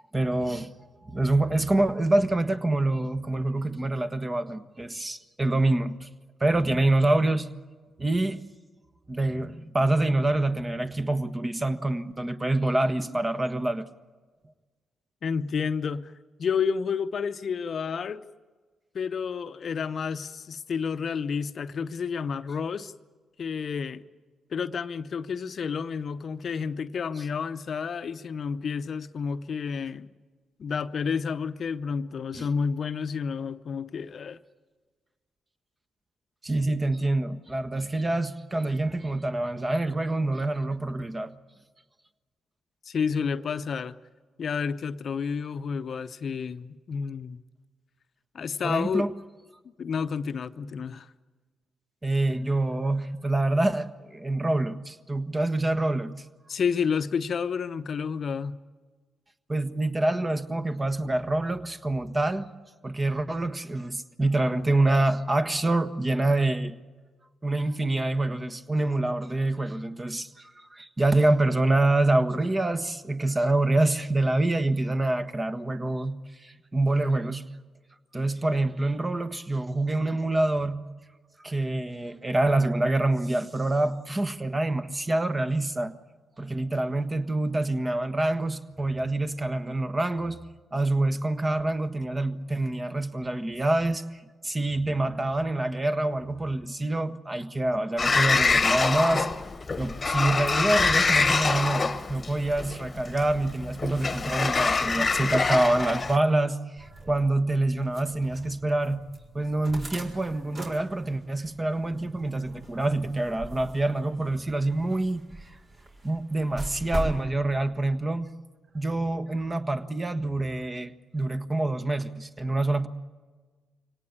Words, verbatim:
Pero es, un es como, es básicamente como, lo, como el juego que tú me relatas de Batman. Es, es lo mismo. Pero tiene dinosaurios y de, pasas de dinosaurios a tener equipo futurista con, donde puedes volar y disparar rayos láser. Entiendo. Yo vi un juego parecido a Ark, pero era más estilo realista. Creo que se llama Rust, que... pero también creo que sucede lo mismo, como que hay gente que va muy avanzada y si no empiezas como que da pereza porque de pronto son muy buenos y uno como que... ah. Sí, sí, te entiendo. La verdad es que ya es, cuando hay gente como tan avanzada en el juego, no lo dejan a uno progresar. Sí, suele pasar. Y a ver qué otro videojuego así. mm, Ha Por estado... ejemplo, No, continúa, continúa. eh, yo, pues la verdad, en Roblox, ¿tú, tú has escuchado Roblox? Sí, sí, lo he escuchado, pero nunca lo he jugado. Pues literal no es como que puedas jugar Roblox como tal, porque Roblox es literalmente una App Store llena de una infinidad de juegos, es un emulador de juegos, entonces ya llegan personas aburridas, eh, que están aburridas de la vida y empiezan a crear un juego, un bolo de juegos. Entonces, por ejemplo, en Roblox yo jugué un emulador que era de la Segunda Guerra Mundial, pero era, uf, era demasiado realista, porque literalmente tú te asignaban rangos, podías ir escalando en los rangos, a su vez con cada rango tenías, al- tenías responsabilidades, si te mataban en la guerra o algo por el estilo, ahí quedabas, ya no podías hacer nada más. No, si revivías, revivías, no, no podías recargar, ni tenías puntos de control, ni nada, se te acababan las balas, cuando te lesionabas tenías que esperar, pues no en tiempo en mundo real, pero tenías que esperar un buen tiempo mientras se te curabas y te quebrabas una pierna, algo por decirlo así, muy, demasiado, demasiado real. Por ejemplo, yo en una partida duré, duré como dos meses, en una sola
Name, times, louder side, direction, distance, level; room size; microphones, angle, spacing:
voice 1, 0.1-0.7 1.1-6.1 6.4-7.5 8.0-8.4 9.1-13.9 32.3-32.5 36.4-41.3 48.6-49.1 52.0-56.1 59.5-62.5 62.8-66.7 67.4-76.1 76.4-77.4 78.1-80.8 81.4-85.9 86.4-90.4 90.7-94.0 94.4-99.3 99.8-109.0 109.3-115.2 116.0-118.3 118.7-122.9, right 2 dB, 25° right, 1.4 m, -26 dB
voice 2, 15.2-16.1 16.4-18.3 18.9-22.9 23.4-24.0 24.5-30.1 30.6-34.4 36.7-36.8 42.9-44.0 44.4-47.4 48.3-49.1 49.8-51.1 56.5-58.6, left 6 dB, 60° left, 0.7 m, -30 dB
Sliding door, 98.0-106.2, left 4 dB, 40° left, 1.1 m, -25 dB
sound 1, 106.8-117.2, right 2 dB, 50° right, 4.6 m, -41 dB
24.5 x 18.0 x 8.6 m
hypercardioid pair, 45°, 0 cm